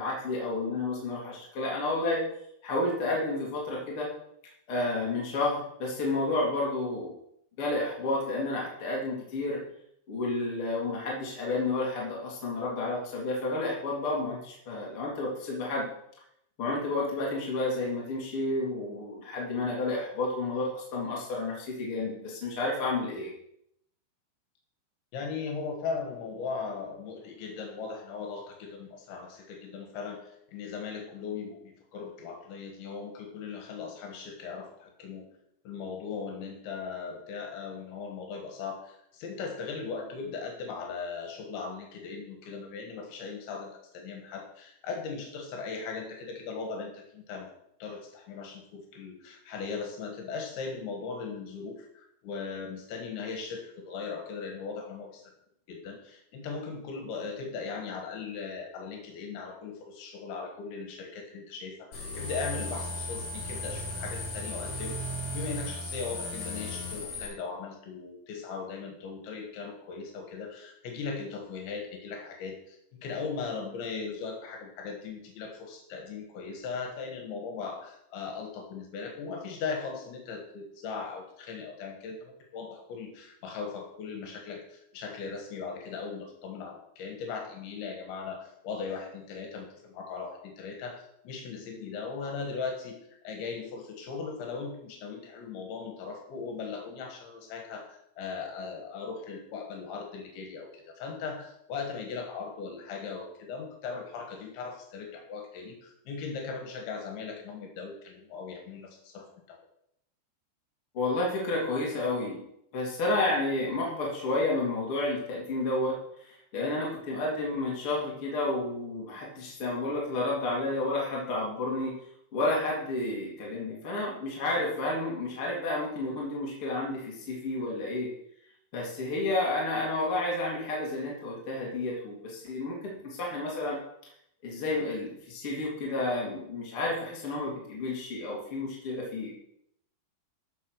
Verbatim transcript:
تبعت لي أو إن أنا مثلًا أروح على الشركة، لأ أنا والله حاولت أقدّم في فترة كده آآ من شهر، بس الموضوع برضه جالي إحباط لإن أنا قعدت أقدّم كتير وال وما حدش قبلني ولا حد أصلًا رَد عليَّ واتصل بيّا، فجالي إحباط بقى وما عُدتش ب لا عُنت باتصل بحد، وعُنت بقى قُلت بقى تمشي بقى زي ما تمشي، ولحد ما أنا جالي إحباط والموضوع ده أصلًا مأثّر على نفسيتي جامد، بس مش عارف أعمل إيه. يعني هو فعلًا الموضوع مُقلق جدًا، وواضح إن هو ضاغطك جدًا ومأثّر على نفسيتك جدًا، وفعلًا إن زمايلك كلّهم يبقوا بيفكّروا بالعقلية دي، هو ممكن يكون اللي خلّى أصحاب الشركة يعرفوا يتحكموا في الموضوع، وإن أنت بتاع وإن هو الموضوع يبقى صعب. بس أنت استغل الوقت وابدأ قدّم على شغل على LinkedIn وكده، بما إن ما فيش أي مساعدة أنت مستنيها من حد، قدّم مش هتخسر أي حاجة، أنت كده، كده الوضع اللي أنت فيه أنت مضطر تستحمله عشان ظروفك الحالية، بس ما تبقاش سايب الموضوع للظروف ومستني إن هي الشركة تتغيّر أو كده، لإن واضح إن هُم بيستغلوك جدًا. أنت ممكن بكل ب تبدأ يعني على الأقل على LinkedIn على كل فرص الشغل، على كل الشركات اللي أنت شايفها، ابدأ اعمل البحث الخاص بيك، ابدأ شوف الحاجات التانية وقدّم، بما إنك شخصية واضح جدًا إن هي شخصية مجتهدة وعملت وبتسعى ودايمًا ط وطريقة كلامك كويسة وكده، هييجي لك إنترفيوهات، هييجي لك حاجات، يمكن أول ما ربنا يرزقك بحاجة من الحاجات دي وتيجي لك فرصة تقديم كويسة، هتلاقي إن الموضوع بقى آآ ألطف بالنسبة لك، وما فيش داعي خالص إن أنت ت تزعّق أو تتخانق أو تعمل كده، أنت ممكن توضّح كل مخاوفك وكل مشاكلك بشكل رسمي بعد كده أول ما تطمن على المكان، تبعت إيميل يا جماعة أنا وضعي واحد، اتنين، تلاتة متفق معاكم على واحد، اتنين، تلاتة مش مناسبني ده، وأنا دلوقتي آآ جاي لي فرصة شغل، فلو أنتم مش ناويين تحلوا الموضوع من طرفكم بلغوني عشان أنا ساعتها آآ أ أروح لل وأقبل العرض اللي جالي أو كده. فأنت وقت ما ييجي لك عرض والّا حاجة وكده، ممكن تعمل الحركة دي وتعرف تسترد حقوقك تاني، ويمكن ده كمان يشجع زمايلك إن هم يبدأوا يتكلموا أو يعملوا نفس التصرف اللي أنت عملته. والله فكرة كويسة أوي، بس أنا يعني مُحبَط شوية من موضوع التقديم دوّة، لإن أنا كنت مقدّم من شهر كده وما حدّش زي ما باقول لك لا رَد عليّا ولا حد عبّرني ولا حد كلّمني، فأنا مش عارف هل م مش عارف بقى ممكن يكون دي مشكلة عندي في الCV والّا إيه، بس هي أنا أنا والله عايز أعمل حاجة زي اللي أنت قُلتها ديّة وبس ممكن تنصحني مثلًا إزاي ال في الCV وكده مش عارف أحس إن هو ما بيتقبلش أو في مشكلة فيه.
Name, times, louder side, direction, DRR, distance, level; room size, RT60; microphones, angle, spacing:
voice 1, 0.0-2.2 2.6-4.1 4.7-7.1 7.6-9.6 10.1-15.9 16.6-23.3 110.9-112.4 112.7-115.9 116.2-121.9 122.3-128.1 128.7-133.8 134.4-139.3, left 2 dB, 35° left, -4 dB, 3.1 m, -31 dB
voice 2, 25.1-35.3 35.7-47.5 47.8-55.3 55.7-65.0 65.3-93.0 93.2-109.6, left 5 dB, 80° left, 2 dB, 3.9 m, -38 dB
sound 1, 61.9-67.2, left 1 dB, 55° left, 5.2 m, -36 dB
14.5 x 6.1 x 6.4 m, 0.75 s
omnidirectional pair, 5.3 m